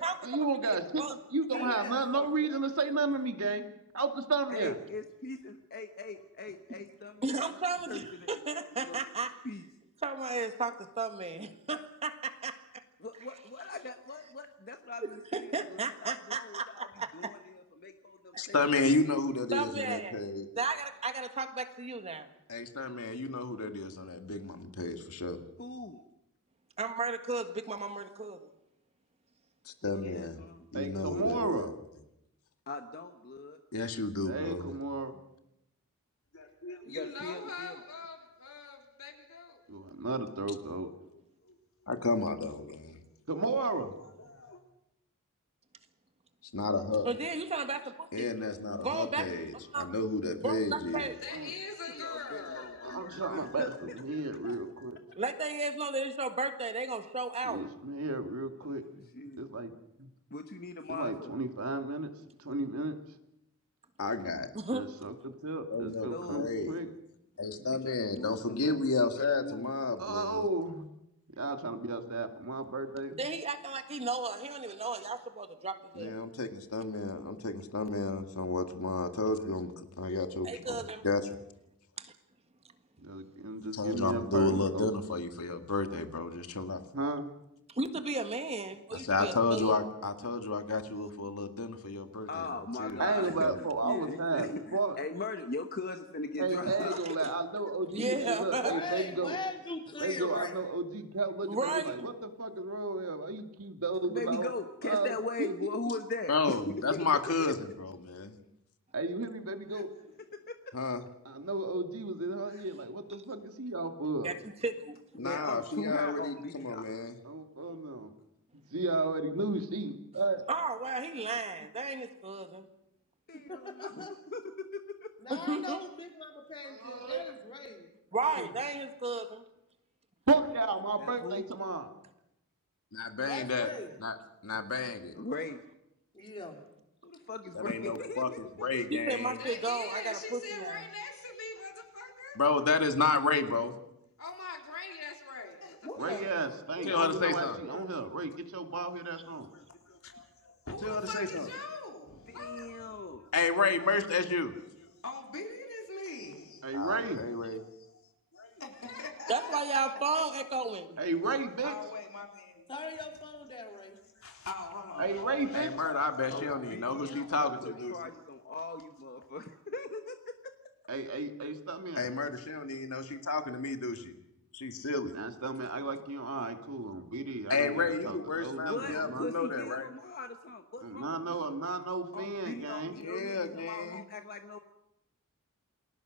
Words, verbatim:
You don't got you don't have not, no reason to say nothing to me, gang. Out the stomach. Hey, it's pieces. Hey, hey, hey, hey, stomach. I'm coming. Peace. Tell my ass talk to stomach. What, what, what I got? What, what? That's what I be saying. Stop doing what I be doing here for make folks them. Stuntman, you know who that Stuntman. is on that page. Now I gotta, I gotta talk back to you now. Hey, Stuntman, you know who that is on that Big Mama page for sure. Who? I'm Murder Cousin, Big Mama Murder Cousin. Stuntman, yeah. Hey, you know Kamara. I don't, blood. Yes, you do, hey, bro. Kamara. You, you know her, uh, uh, baby girl. Another throat, though. I come out though, man. Kamara. It's not a her. But then you talking about the pussy. And that's not a her page. I know who that page is. That is a girl. I'm trying back from here real quick. Let they ass know that it's your birthday. They gonna show out. From here real quick. It's like what you need a mile? Like twenty-five minutes, twenty minutes. I got. Let's suck the tip. Let's go come quick. Hey, stop there. Don't forget we outside tomorrow. Oh. Y'all trying to be outside for my birthday. Then he acting like he know her. He don't even know her. Y'all supposed to drop this. Yeah, I'm taking Stuntman. I'm taking Stuntman somewhere tomorrow. I told you I'm, I got you. Hey, cousin. Got you. Yeah, just I'm trying to do a little dinner for you for your birthday, bro. Just chill out. Huh? We used to be a man. I, said, I told you I, I told you I got you for a little dinner for your birthday. Oh my God. I ain't about four hours time. Hey, Murder, your cousin finna get hey, drunk. Hey, like, I know O G. Yeah. They go. They go. I know O G kept looking right. Like, what the fuck is wrong with him? Why you keep dozing? Baby, go catch uh, that wave, boy. Who is that? Bro, that's my cousin, bro, man. Hey, you hear me, baby? Go. Huh? I know O G was in her head. Like, what the fuck is he out for? Got you tickled. Nah, she already. Come on, man. Oh no. She already knew she. Right. Oh, well, he lying. That ain't his cousin. No, I know Big Mama page is. That is Ray. Right, that ain't his cousin. Fuck y'all, my birthday tomorrow. Not bang that. Not, not bang it. Ray. Yeah. Who the fuck is that Ray? Ain't no fucking Ray, gang. You said my shit go. I got a pussy now. She said Ray next to me, motherfucker. Bro, that is not Ray, bro. Oh my granny, that's Ray. Ray ass. Tell her to say something. On her. Ray, get your ball here, that's on. Tell her to say something. Damn. Hey, Ray, merch, that's you. Oh, baby, that's me. Hey, Ray. Hey, Ray. That's why y'all phone echoing. Hey, Ray, bitch. Oh, wait, my man. Turn your phone down, Ray. Oh, hold on. Hey, Ray, bitch. Hey, Murder, I bet she don't even know who she talking to, dude. All you motherfuckers. Hey, hey, hey, stop me. Hey, Murder, she don't even know she talking to me, do she? She's silly. Nah, stop me. I like you. All right, cool. B D. Hey, Ray, you the worst man. Yeah, you know that, right? Nah, no, I'm not no fan, gang. Yeah, gang. Act like no.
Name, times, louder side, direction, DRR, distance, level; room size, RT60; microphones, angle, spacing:
voice 1, 0.2-3.6 3.9-4.8 30.7-31.7 34.2-35.2 39.7-40.9 43.3-43.9 51.3-51.5 52.8-55.0 57.4-58.8 59.4-59.7 60.0-60.1 60.9-62.1 62.4-63.0 64.7-66.9 67.5-67.7 70.0-70.8 71.4-73.2 83.0-84.9 86.9-87.2 93.0-95.0 96.4-99.4 100.0-104.5 104.8-105.1 105.4-105.5 108.9-109.9 111.2-114.4 117.3-118.1 118.7-120.4 126.7-127.2 128.4-128.5 130.3-131.9 146.0-149.5 156.6-157.2 161.0-161.7 165.0-165.7 170.9-172.1 175.1-179.2 180.8-182.9, right 3 dB, 80° right, 7 dB, 2.3 m, -33 dB
voice 2, 1.5-3.0 98.0-98.1 98.6-100.6 123.3-124.1 125.2-128.5 133.2-133.9 136.1-136.6 145.8-148.0 162.7-164.0, left 2 dB, 25° left, 4 dB, 3.3 m, -42 dB
voice 3, 4.5-7.6 7.9-9.0 9.4-9.7 13.0-16.9 17.1-18.6 25.6-26.0 29.8-30.6 32.7-33.6 36.9-37.8 51.9-54.6 58.6-58.9 59.1-59.4 60.3-61.4 66.1-66.5 67.8-68.7 69.2-69.7 92.3-97.3 104.1-107.5 109.7-109.8 110.5-110.6 112.5-112.6 115.1-116.9 123.3-125.1 131.0-131.4 135.1-135.6 137.0-138.4 152.3-153.2 166.3-170.5 178.5-181.5 182.1-184.6, left 3 dB, 45° left, 7 dB, 1.2 m, -40 dB
voice 4, 7.2-9.3 10.0-12.8 15.3-17.1 19.5-20.2 20.6-22.3 26.8-28.4 47.0-48.2 48.8-49.3 49.7-49.9 50.4-51.2 55.2-57.6 64.5-64.9 73.2-76.1 80.4-81.0 82.0-82.1 87.7-89.8 97.9-98.7 101.5-102.1 114.2-114.3 114.6-114.9 120.5-122.7 125.3-125.8 128.1-129.4 138.9-140.8 159.3-161.0, right 3 dB, 30° right, 9 dB, 1.7 m, -34 dB
voice 5, 18.4-20.5 22.5-25.4 29.8-30.4 30.7-31.7 33.7-34.6 41.9-43.0 46.5-47.1 48.1-51.1 64.0-64.5 65.7-66.7 67.4-70.4 75.9-81.3 83.7-86.8 88.9-92.5 92.8-93.0 93.4-93.6 106.3-108.3 110.7-111.0 115.2-117.1 132.9-133.7 134.0-134.1 134.4-135.2 137.5-139.4 142.4-143.8 146.8-147.6 150.8-151.5 153.3-154.5 156.7-157.6 165.5-167.9 172.0-174.1 174.5-175.1 177.5-179.9 183.0-184.0, left 3 dB, 90° left, 7 dB, 2.0 m, -32 dB
voice 6, 36.3-39.6 40.7-40.8 41.1-41.6 42.6-42.7 43.7-44.6 51.1-53.9 54.1-54.9 138.6-142.4 144.2-146.2 148.7-148.8 149.0-153.2 153.8-153.9 154.6-156.9 157.2-159.8 161.6-162.7 164.1-167.9 169.2-169.3, left 4 dB, 70° left, 4 dB, 4.0 m, -44 dB
29.0 x 20.5 x 6.5 m, 0.83 s
head